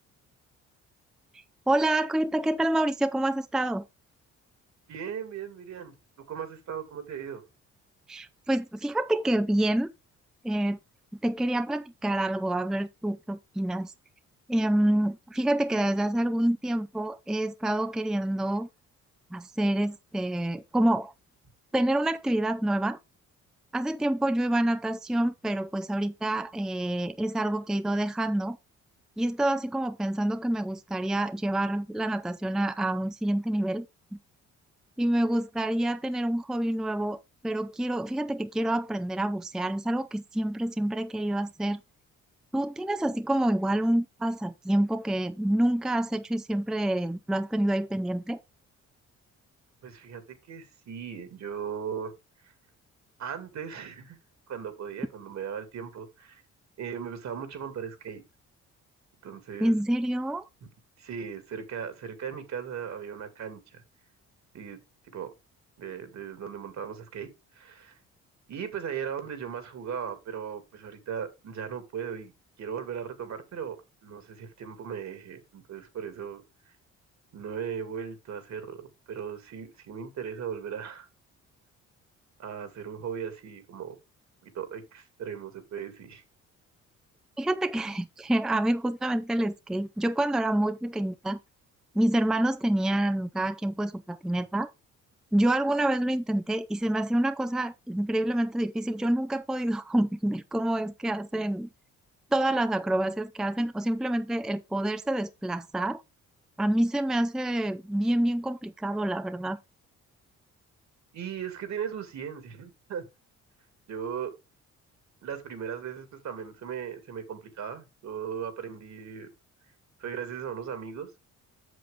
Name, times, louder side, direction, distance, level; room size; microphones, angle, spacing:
voice 1, 1.7-3.8 8.1-9.9 10.4-10.8 11.2-13.9 14.5-18.7 19.3-21.1 21.7-23.0 23.7-28.6 29.2-33.9 34.1-34.2 35.0-41.8 42.5-48.4 59.6-60.4 87.4-91.4 91.9-94.7 95.3-101.7 102.3-106.0 106.6-109.6, right 1 dB, ahead, 0.5 m, -27 dB
voice 2, 4.9-5.9 6.3-7.4 49.8-52.1 52.4-52.5 53.2-54.2 54.5-56.4 56.8-58.2 59.2-59.8 60.6-60.7 61.0-63.8 64.5-64.8 65.1-65.3 65.8-68.0 68.5-72.3 72.6-73.8 74.0-76.7 77.3-81.1 82.4-84.0 84.4-86.2 111.1-113.0 113.9-114.3 115.2-119.3 120.0-121.1, right 7 dB, 65° right, 2.4 m, -37 dB
7.7 x 6.7 x 3.6 m
cardioid pair, 90°, 30 cm